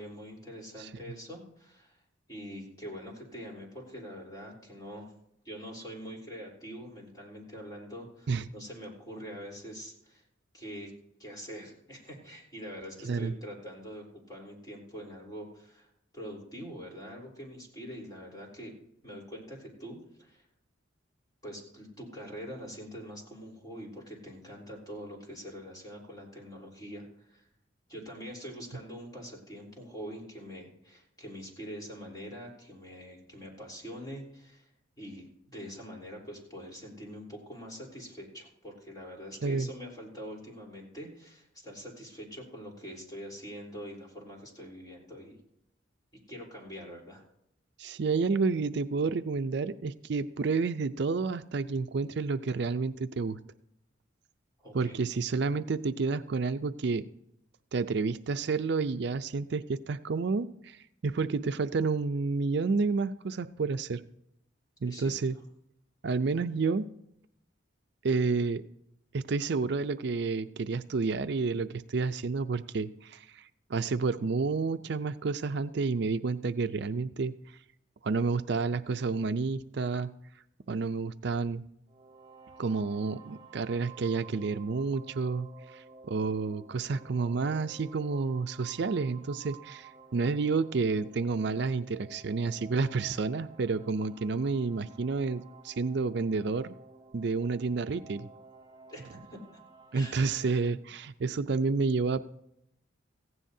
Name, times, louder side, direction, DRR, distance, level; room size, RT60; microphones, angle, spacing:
voice 1, 0.0-2.0 2.3-5.1 5.4-10.2 10.5-10.9 11.2-18.7 19.0-20.4 21.4-27.5 27.9-34.7 35.0-45.4 46.3-47.2 54.6-55.0 64.9-65.2 98.9-99.4 99.9-100.5, equal, 20° left, -1 dB, 3.6 m, -44 dB
voice 2, 13.0-13.4 39.4-39.7 47.8-53.4 54.7-57.0 57.7-64.0 64.8-65.3 66.0-66.9 68.0-68.6 69.1-77.3 78.0-80.1 80.7-81.6 82.6-96.7 97.1-98.3 99.9-102.2, right 4 dB, 60° right, 10 dB, 0.4 m, -30 dB
sound 1, 81.9-100.7, right 4 dB, 20° right, 1.2 m, -53 dB
17.5 x 15.5 x 2.7 m, 0.78 s
head